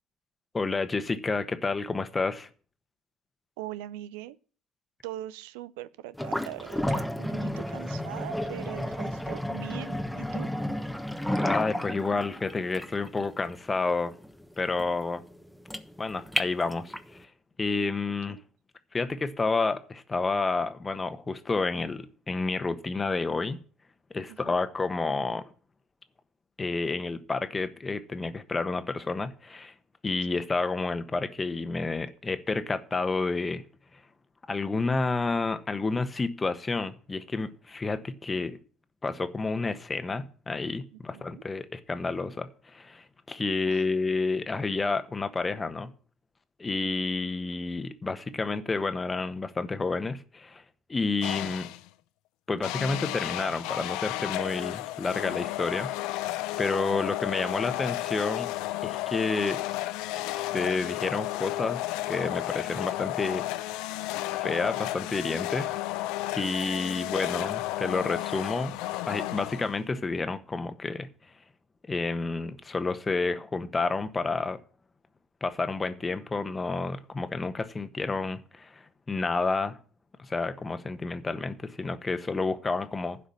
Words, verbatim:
Hola Jessica, ¿qué tal? ¿Cómo estás? Hola, Migue. Todo súper por acá, la verdad. Un poquito cansada, pero bien. Ay, pues igual, fíjate que estoy un poco cansado, pero bueno, ahí vamos. Y mm, fíjate que estaba, estaba, bueno, justo en el, en mi rutina de hoy, Ujú. estaba como eh, en el parque, eh, tenía que esperar a una persona y Sí. estaba como en el parque y me he percatado de alguna, alguna situación. Y es que fíjate que pasó como una escena ahí bastante escandalosa, que había una pareja, ¿no? Y básicamente, bueno, eran bastante jóvenes y pues básicamente terminaron, para no hacerte muy larga la historia. Pero lo que me llamó la atención es que se dijeron cosas que me parecieron bastante fea, bastante hiriente. Y bueno, te lo resumo. Ay, básicamente se dijeron como que em, solo se juntaron para pasar un buen tiempo, no, como que nunca sintieron nada, o sea, como sentimentalmente, sino que solo buscaban como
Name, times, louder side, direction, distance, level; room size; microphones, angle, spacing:
voice 1, 0.5-2.5 11.4-14.2 14.6-15.2 16.0-17.3 17.6-18.4 18.9-23.6 24.1-25.4 26.6-29.7 30.0-33.6 33.9-34.0 34.5-38.6 39.0-45.9 46.6-50.6 50.9-51.7 52.5-55.9 56.6-58.5 58.8-59.6 60.4-61.8 62.1-63.4 64.3-65.8 66.3-68.7 69.1-71.1 71.9-74.6 75.4-79.8 80.2-83.2, left 3 dB, 25° left, 1.2 m, -30 dB
voice 2, 3.6-4.4 5.0-10.5 24.3-24.6 30.3-30.4 40.9-41.4 43.7-43.9 67.0-67.5, right 14 dB, 80° right, 0.4 m, -41 dB
sound 1, 6.1-17.2, equal, ahead, 1.1 m, -32 dB
sound 2, 51.2-51.9 52.6-70.0, left 16 dB, 75° left, 0.6 m, -33 dB
11.5 x 5.1 x 8.6 m
hypercardioid pair, 60°, 0 cm